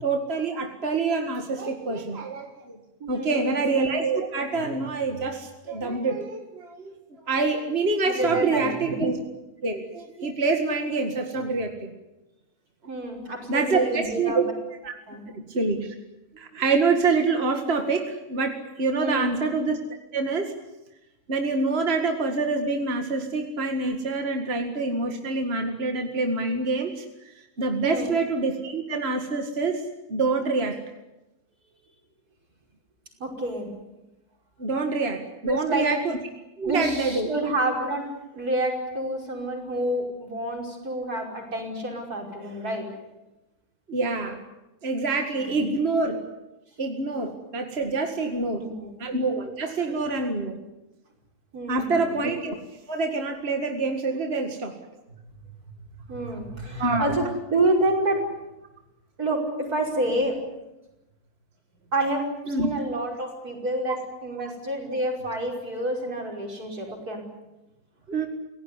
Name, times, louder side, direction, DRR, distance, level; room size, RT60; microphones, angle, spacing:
voice 1, 0.0-2.8 3.1-6.9 7.3-9.2 9.6-11.9 13.5-14.5 14.8-14.9 15.3-15.9 16.3-19.8 20.1-20.5 21.3-27.0 27.6-29.8 30.1-30.8 34.6-36.2 36.6-37.3 43.9-44.4 44.8-46.2 46.8-48.7 49.0-50.6 51.7-52.6 52.9-54.7 56.8-57.1 62.5-62.7 68.1-68.3, right 3 dB, 40° right, 4 dB, 2.2 m, -26 dB
voice 2, 3.0-3.5 8.0-9.0 12.9-14.4 15.1-15.3 19.0-19.4 27.8-28.1 33.2-33.7 35.4-35.9 36.6-42.9 45.5-45.7 48.4-48.9 49.9-50.0 51.5-52.2 56.1-58.3 59.2-60.4 61.9-67.2, right 1 dB, 75° right, 1 dB, 6.0 m, -28 dB
27.5 x 17.5 x 9.8 m, 0.99 s
omnidirectional pair, 1.6 m